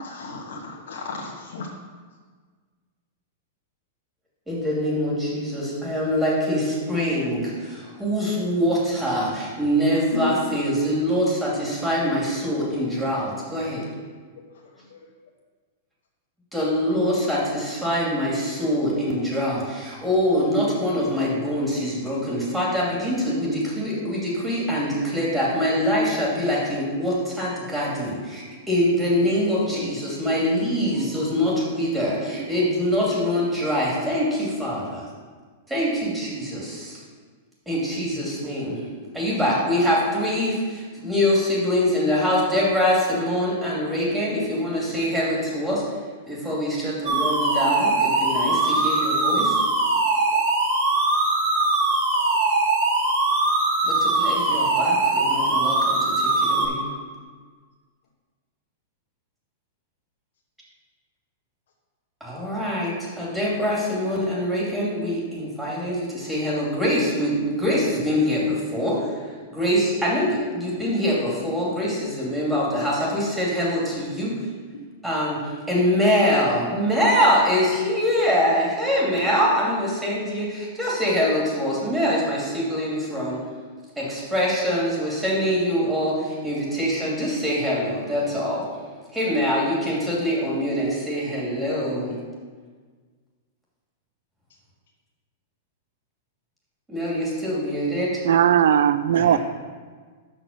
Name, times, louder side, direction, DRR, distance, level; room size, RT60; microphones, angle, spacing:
voice 1, 0.0-1.7 10.1-10.3 14.3-15.1 25.0-25.1 29.2-29.3 29.7-29.9 30.8-31.5 31.9-32.4 33.0-33.1 42.2-42.3 44.3-44.4 45.5-45.6 46.5-46.6 47.1-47.2 48.8-48.9 50.2-50.6 74.7-74.8, left 4 dB, 80° left, -3 dB, 1.1 m, -36 dB
voice 2, 4.5-13.8 16.5-35.0 35.7-36.9 37.7-38.8 39.1-40.5 41.0-45.8 46.3-49.6 53.8-56.0 56.4-56.8 62.2-69.0 69.5-74.3 75.0-75.4 75.7-83.4 84.0-88.6 89.1-92.1 96.9-98.2 99.1-99.4, equal, 5° right, -6 dB, 2.7 m, -24 dB
sound 1, 47.1-56.7, right 2 dB, 50° right, 1.9 m, -21 dB
voice 3, 98.2-99.4, right 9 dB, 80° right, 13 dB, 0.3 m, -18 dB
6.3 x 6.0 x 6.6 m, 1.5 s
hypercardioid pair, 145°, 0 cm